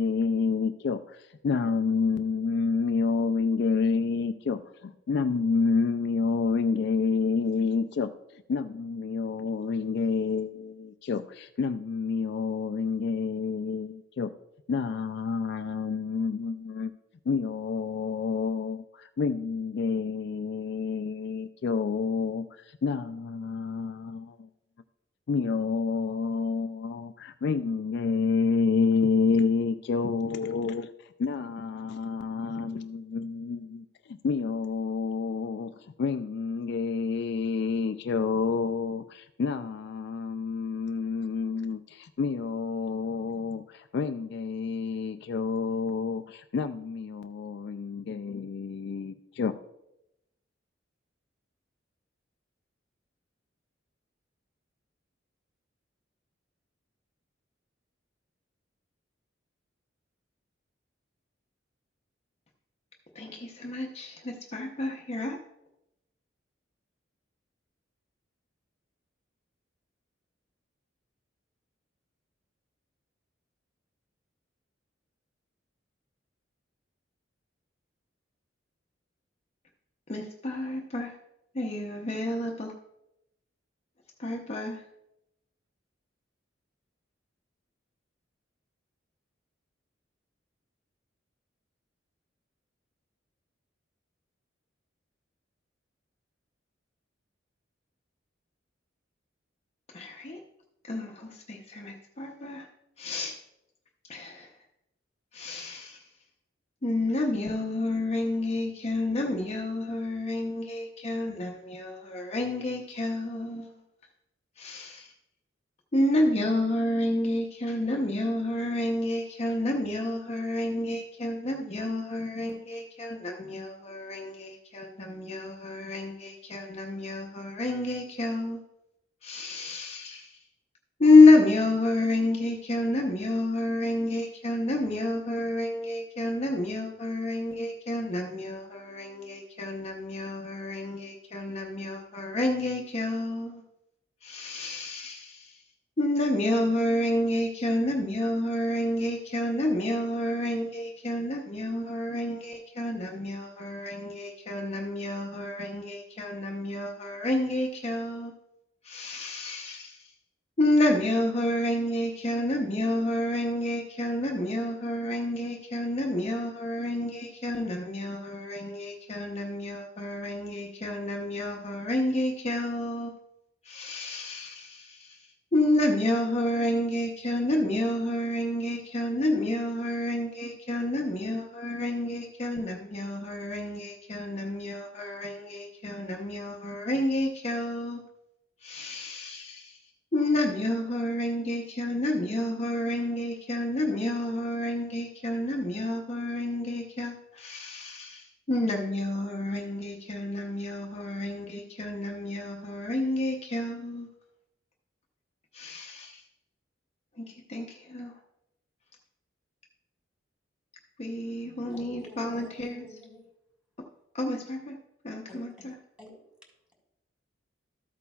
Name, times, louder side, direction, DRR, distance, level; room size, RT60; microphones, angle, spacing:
voice 1, 0.0-14.3 14.7-16.9 17.3-24.5 25.3-49.6, left 5 dB, 60° left, 10 dB, 0.3 m, -29 dB
voice 2, 63.1-65.4 80.1-81.2 81.5-82.7 84.2-84.8 99.9-100.4 100.8-102.7 103.0-103.4 104.0-104.5 105.3-106.0 106.8-113.7 114.6-115.1 115.9-128.6 129.2-130.4 131.0-143.6 144.2-145.6 146.0-158.3 158.8-160.1 160.6-173.1 173.6-188.0 188.6-189.8 190.1-204.1 205.5-206.2 207.2-208.1 211.0-212.8 214.1-214.8 215.0-215.7, left 2 dB, 35° left, 0 dB, 0.7 m, -29 dB
voice 3, 211.4-213.2 215.3-215.7 216.0-216.1, equal, 5° right, -2 dB, 2.7 m, -49 dB
13.0 x 8.3 x 2.3 m, 0.86 s
head